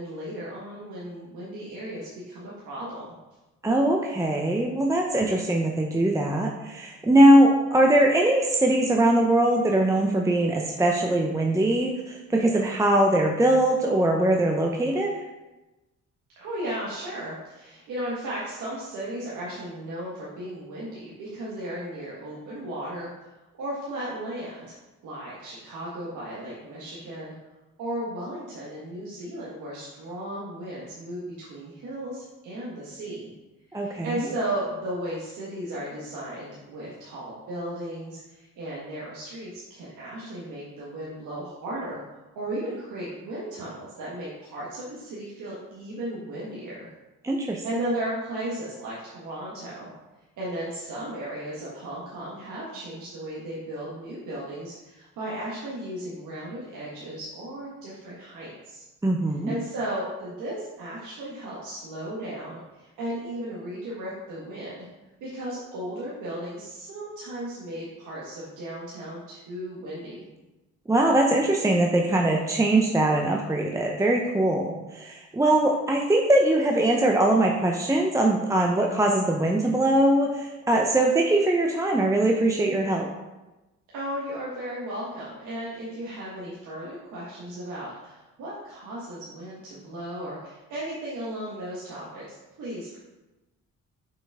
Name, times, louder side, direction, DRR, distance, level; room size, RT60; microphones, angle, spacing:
voice 1, 0.0-3.1 16.4-23.3 23.6-27.4 27.8-33.3 33.7-42.0 42.3-46.9 47.6-49.9 50.4-58.8 59.4-64.9 65.2-70.2 83.9-93.1, right 1 dB, 80° right, -7 dB, 1.5 m, -35 dB
voice 2, 3.6-15.2 33.7-34.3 47.2-47.6 59.0-59.5 70.9-83.1, right 1 dB, 10° right, 1 dB, 0.6 m, -21 dB
5.9 x 5.6 x 3.6 m, 1.1 s
cardioid pair, 90°, 30 cm